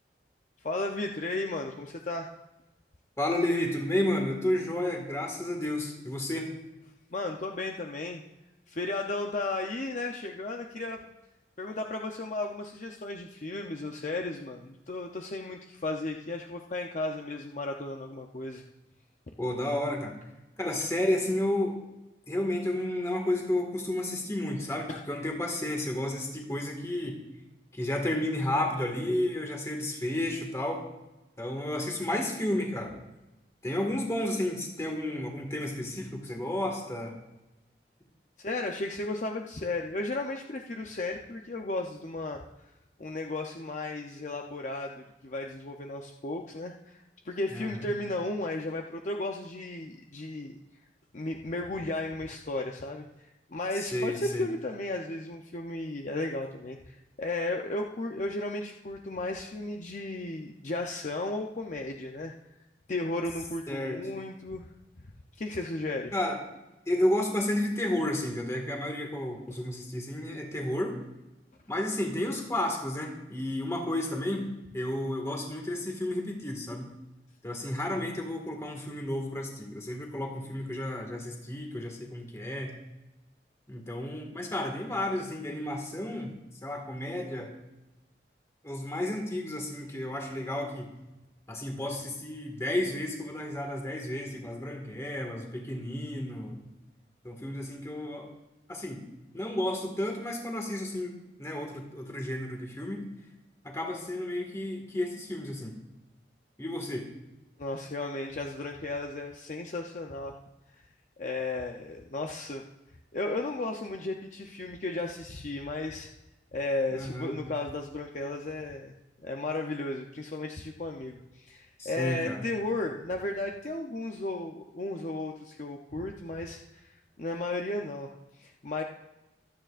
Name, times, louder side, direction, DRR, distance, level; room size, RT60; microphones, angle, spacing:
voice 1, 0.6-2.3 7.1-8.2 8.7-11.1 11.6-18.6 24.9-25.0 38.4-42.4 43.0-50.6 51.1-62.3 62.9-64.7 65.4-66.1 69.5-69.6 107.6-110.4 111.2-112.6 113.1-116.1 116.5-118.9 119.2-128.8, left 2 dB, 45° left, 2 dB, 0.6 m, -34 dB
voice 2, 3.2-6.5 19.4-20.2 20.6-21.8 22.3-27.2 27.7-30.8 31.4-33.0 33.6-37.2 47.5-47.9 53.7-54.5 63.7-64.0 66.1-66.4 66.9-71.0 71.7-74.5 74.7-76.9 77.4-82.7 83.7-86.3 86.6-87.5 88.6-90.9 91.5-96.6 97.2-98.3 98.7-99.0 99.3-101.1 101.4-103.0 103.6-105.7 106.6-107.1 116.9-117.3 121.8-122.4, left 1 dB, 15° left, 2 dB, 1.8 m, -32 dB
24.0 x 9.0 x 2.5 m, 1.0 s
head